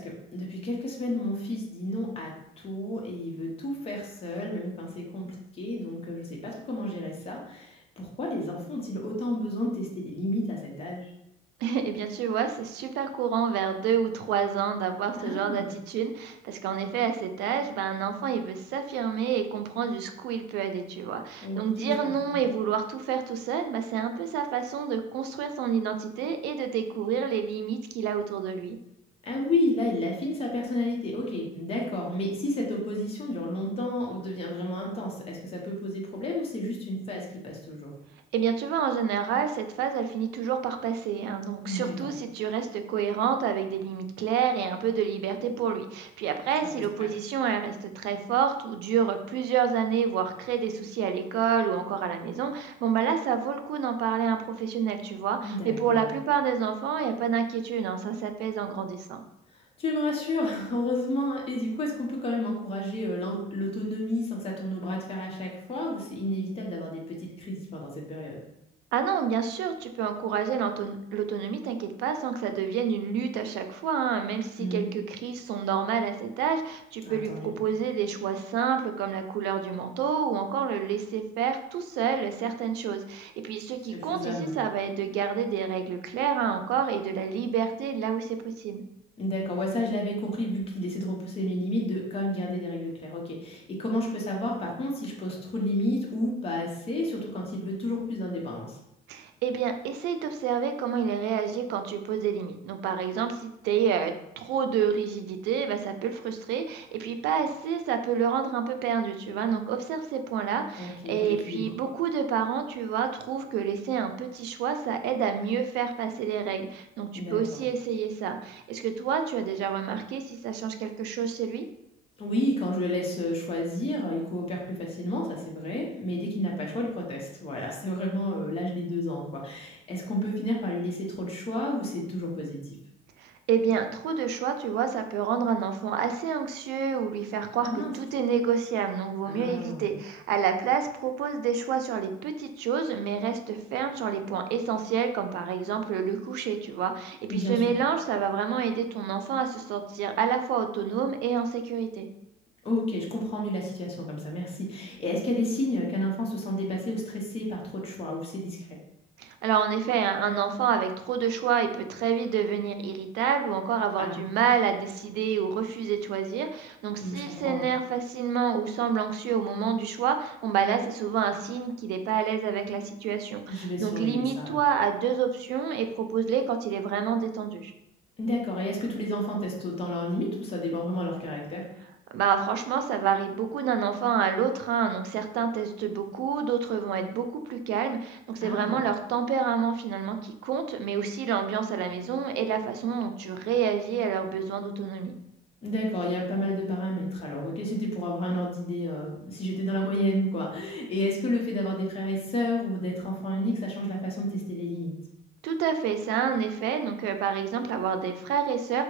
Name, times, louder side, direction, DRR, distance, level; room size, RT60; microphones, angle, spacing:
voice 1, 0.0-2.3 2.6-11.1 15.2-15.7 21.4-22.4 29.2-37.9 41.6-41.9 47.0-47.1 55.4-56.1 59.8-68.4 74.6-74.9 77.0-77.5 83.9-84.5 89.2-98.8 110.8-111.6 117.2-117.4 122.2-132.8 137.6-137.9 139.3-139.9 147.3-147.6 152.6-158.8 164.0-164.2 167.0-167.6 173.5-174.6 178.2-181.7 188.4-188.8 195.6-204.9, left 1 dB, 35° left, -1 dB, 0.9 m, -31 dB
voice 2, 11.6-28.8 38.3-59.2 68.9-88.8 99.1-121.7 133.2-152.1 159.2-177.7 182.1-195.1 205.4-208.8, right 7 dB, 85° right, 7 dB, 0.4 m, -28 dB
3.5 x 2.2 x 3.1 m, 0.83 s
cardioid pair, 110°, 17 cm